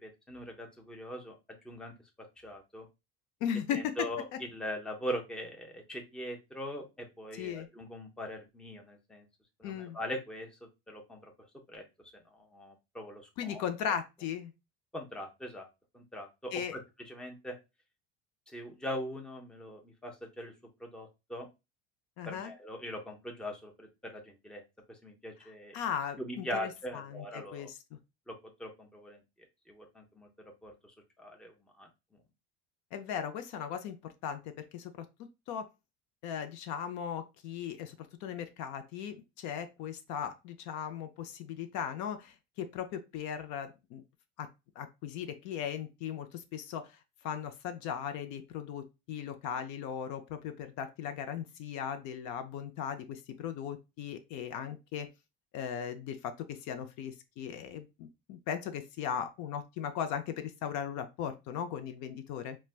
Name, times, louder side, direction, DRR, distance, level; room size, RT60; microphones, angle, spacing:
voice 1, 0.0-1.9 2.4-2.9 3.7-9.3 9.6-10.5 10.9-11.3 11.7-11.8 12.2-13.7 14.9-15.7 15.9-16.5 17.0-17.5 18.5-20.5 20.8-21.5 22.2-24.6 24.9-25.7 26.2-27.7 28.3-30.3 30.6-31.9, equal, 5° left, 2 dB, 0.5 m, -41 dB
voice 2, 3.4-3.9 7.4-7.7 9.6-10.0 13.4-14.5 16.5-16.8 22.2-22.5 25.7-28.0 32.9-35.1 35.5-35.7 36.2-38.0 38.2-44.0 44.4-44.5 44.8-47.0 47.2-55.1 55.5-62.6, left 8 dB, 65° left, 8 dB, 0.5 m, -38 dB
3.2 x 2.2 x 2.3 m, 0.25 s
supercardioid pair, 110°, 32 cm